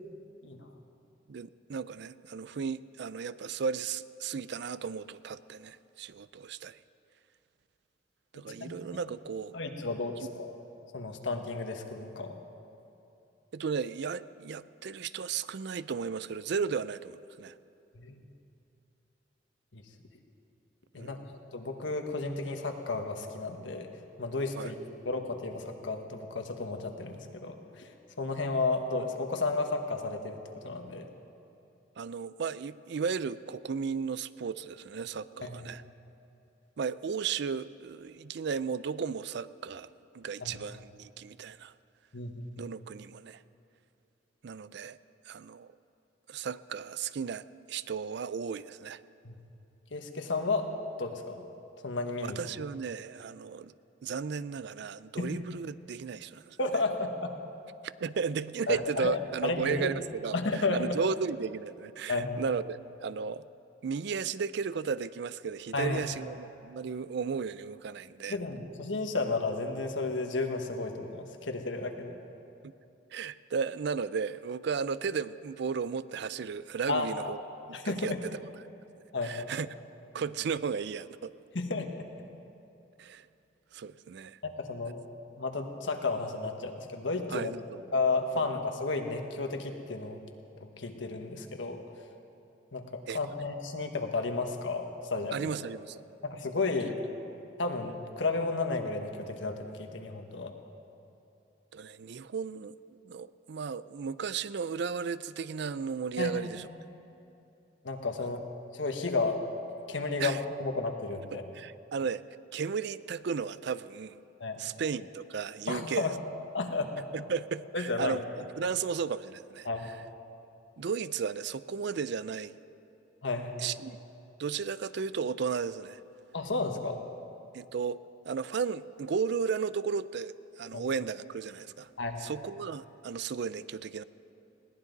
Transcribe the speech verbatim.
いいな。で、なんかね、あの、雰囲、あの、やっぱ座りすぎたなと思うと立ってね、仕事をしたり。だからちいろいろなんなみに、かこう、アイツはどうですか？そのスタンディングデスク文化は。えっとね、や、やってる人は少ないと思いますけど、ゼロではないと思いますね。えいいっすね。え、なんかちょっと僕、個人的にサッカーが好きなんで、まあ、ドイツ、はい。ヨーロッパといえばサッカーと僕はちょっと思っちゃってるんですけど、その辺はどうですか？お子さんがサッカーされてるってことなんで。あの、まあ、い、いわゆる国民のスポーツですね、サッカーはね。はい。まあ、欧州域内もどこもサッカーが一番人気みたいな。うんうんうどのん。国もね。なので、あの、サッカー好きな人は多いですね。ケイスケさんはどうですか？そんなに見に行かない？私はね、あの、残念ながらドリブルができない人なんですよね。できないって言うと、あの、あれ、語弊がありますけど、あの、上手にできないですね。はいはいなので、あの、右足で蹴ることはできますけど、はいはい。左足があんまり思うように動かないんで、でも、初心者なら全然それで十分すごいと思います。蹴れてるだけで。だなので、僕はあの、手でボールを持って走るラグビーの方、あ一時やってたことありますね。あ。はいはい。こっちの方がいいやと。そうですね。なんかその、またサッカーの話になっちゃうんですけど、ドイツはい、のサッどうぞ。カーファンがすごい熱狂的っていうのを聞いてるんですけど、なんかえっとね、観戦しに行ったことありますか？スタジアムに。あります、あります。なんかすごい、多分、比べ物にならないぐらい熱狂的だというのを聞いて、日本とは。とね、日本の、まあ、昔の浦和レッズ的なの盛り上がりでしょうね。なんかその、すごい火が、煙がもくもくなってるんで、あのね、煙たくのは多分、はい。スペインとか ユーケー です。そうじゃあの、ない。フランスもそうかもしれないですね。はい。ドイツはね、そこまでじゃないはい。し、どちらかというと大人ですね。あ、そうなんですか？えっと、あの、ファン、ゴール裏のところって、あの、応援団が来るじゃないですか。はい。そこは、あの、すごい熱狂的な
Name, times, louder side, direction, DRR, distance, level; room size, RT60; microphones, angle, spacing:
voice 1, 1.3-6.8 8.3-9.5 13.5-17.5 21.0-21.3 24.6-24.7 32.0-35.8 36.8-41.7 42.6-43.4 44.4-45.0 45.3-45.7 46.3-49.0 52.2-53.7 54.0-56.6 57.8-63.4 63.8-68.4 72.6-72.7 73.1-77.4 77.8-78.3 79.2-79.7 80.1-81.3 83.0-83.3 83.7-84.4 87.3-87.8 93.1-93.2 95.3-96.0 96.9-97.0 101.7-106.7 110.2-110.4 111.3-112.2 112.5-114.2 114.6-116.1 117.1-119.7 120.8-122.5 123.6-124.0 124.4-126.0 127.5-128.0 128.2-131.9 132.2-134.0, right 6 dB, 65° right, 16 dB, 0.4 m, -34 dB
voice 2, 8.3-8.7 9.5-10.5 10.9-12.4 18.0-18.2 19.7-19.8 20.9-21.2 21.5-23.9 24.2-24.7 25.0-27.9 28.2-30.4 30.6-31.1 35.4-35.6 40.4-40.6 42.1-42.7 49.2-49.3 49.9-50.7 51.0-51.4 51.8-52.4 55.2-55.3 56.6-57.3 58.7-59.9 60.3-60.9 62.1-62.4 65.7-66.1 68.3-72.2 76.9-77.3 77.7-78.2 79.1-79.5 81.5-81.9 84.4-85.0 85.4-87.5 87.9-90.2 90.6-91.8 92.7-94.9 95.1-95.5 96.2-97.0 97.6-100.5 106.2-106.3 107.8-108.4 108.7-109.4 109.9-111.5 114.4-114.6 115.7-116.1 116.5-117.0 117.7-118.2 119.6-119.9 123.2-123.6 126.3-127.0 130.7-130.8 132.0-132.2, left 3 dB, 80° left, 5 dB, 1.4 m, -32 dB
21.0 x 17.5 x 4.0 m, 2.7 s
head